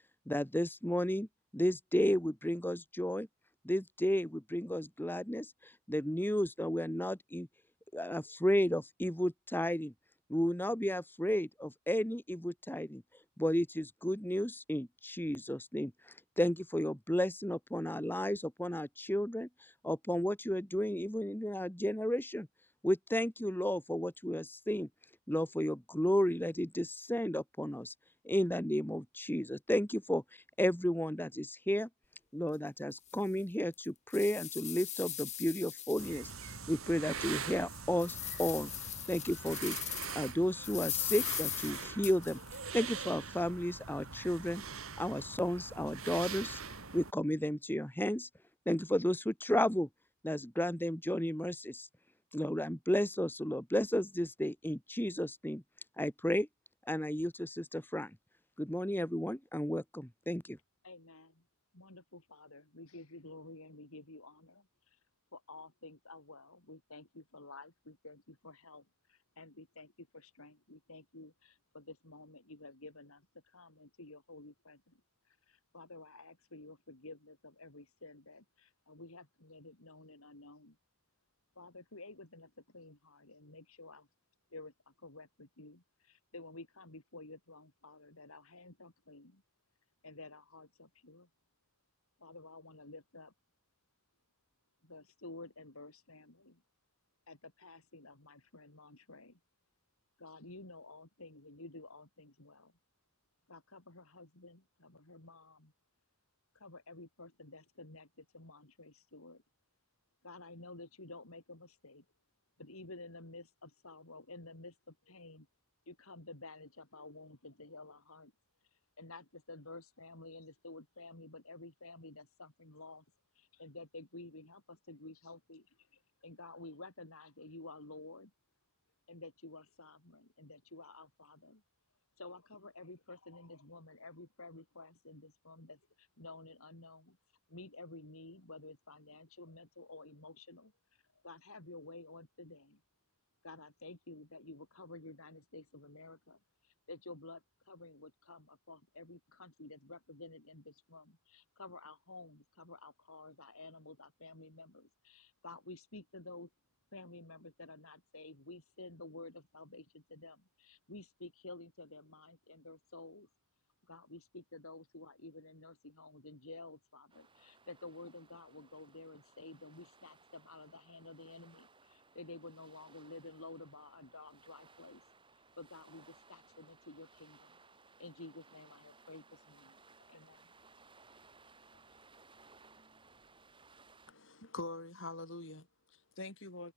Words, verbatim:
that this morning, this day will bring us joy. This day will bring us gladness. The news that we are not e- afraid of evil tidings. We will not be afraid of any evil tidings, but it is good news in Jesus' name. Thank you for your blessing upon our lives, upon our children, upon what you are doing, even in our generation. We thank you, Lord, for what we are seeing. Lord, for your glory, let it descend upon us in the name of Jesus. Thank you for everyone that is here, Lord, that has come in here to pray and to lift up the beauty of holiness. We pray that you hear us all. Thank you for the, uh, those who are sick, that you heal them. Thank you for our families, our children, our sons, our daughters. We commit them to your hands. Thank you for those who travel. Let's grant them journey mercies. Lord, and bless us, Lord. Bless us this day. In Jesus' name, I pray, and I yield to Sister Fran. Good morning, everyone, and welcome. Thank you. Amen. Wonderful Father, we give you glory and we give you honor, for all things are well. We thank you for life. We thank you for health. And we thank you for strength. We thank you for this moment you have given us to come into your holy presence. Father, I ask for your forgiveness of every sin that uh, we have committed, known and unknown. Father, create within us a clean heart and make sure our spirits are correct with you. That when we come before your throne, Father, that our hands are clean and that our hearts are pure. Father, I want to lift up the Stewart and Burst family at the passing of my friend Montre. God, you know all things and you do all things well. God, cover her husband, cover her mom, cover every person that's connected to Montre Stewart. God, I know that you don't make a mistake, but even in the midst of sorrow, in the midst of pain, you come to bandage up our wounds and to heal our hearts. And not just the Burst family and the Stewart family, but every family that's suffering loss and that they're grieving. Help us to grieve healthy. And God, we recognize that you are Lord and that you are sovereign and that you are our Father. So I cover every person in this room and every prayer request in this room that's known and unknown. Meet every need, whether it's financial, mental, or emotional. God, have your way on today. God, I thank you that you will cover the United States of America, that your blood covering would come across every country that's represented in this room. Cover our homes, cover our cars, our animals, our family members. God, we speak to those family members that are not saved. We send the word of salvation to them. We speak healing to their minds and their souls. God, we speak to those who are even in nursing homes and jails, Father, that the word of God will go there and save them. We snatch them out of the hand of the enemy, that they will no longer live in Lodabar, a dark, dry place. But God, we dispatch them into your kingdom. In Jesus' name I have prayed this morning. Amen. Glory, hallelujah. Thank you, Lord.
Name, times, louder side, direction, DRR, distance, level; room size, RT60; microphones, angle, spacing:
voice 1, 0.3-1.3 1.5-3.3 3.6-7.5 7.9-9.9 10.3-13.0 13.4-15.9 16.4-19.5 19.8-22.5 22.8-24.9 25.3-27.9 28.2-30.2 30.6-31.9 32.3-38.7 39.1-39.8 40.1-42.4 42.7-44.6 45.0-46.6 46.9-48.3 48.7-49.9 50.2-51.9 52.3-55.6 56.0-56.5 56.9-58.1 58.6-60.6, equal, 10° left, 2.2 m, -33 dB
sound 1, 32.5-32.6 33.1-33.2 33.7-36.6 37.0-37.1 37.6-40.3 40.6-42.6, left 12 dB, 30° left, 3.2 m, -39 dB
sound 2, 36.0-47.1, right 6 dB, 80° right, 5.1 m, -43 dB
voice 2, 60.8-61.4 61.7-65.0 65.3-75.0 75.3-80.8 81.6-84.1 84.5-89.4 90.0-91.3 92.2-93.3 94.8-96.6 97.3-99.4 100.2-102.7 103.5-105.7 106.5-109.4 110.2-112.1 112.6-115.5 115.9-118.3 119.0-123.0 123.3-128.3 129.1-131.6 132.2-137.2 137.5-142.8 143.4-156.5 156.9-163.3 163.9-175.0 175.6-177.6 178.0-180.5 181.7-182.0, left 2 dB, 85° left, 4.2 m, -52 dB
sound 3, 167.1-184.1, right 4 dB, 25° right, 7.5 m, -63 dB
voice 3, 184.1-186.7, left 2 dB, 60° left, 6.2 m, -45 dB
open air
head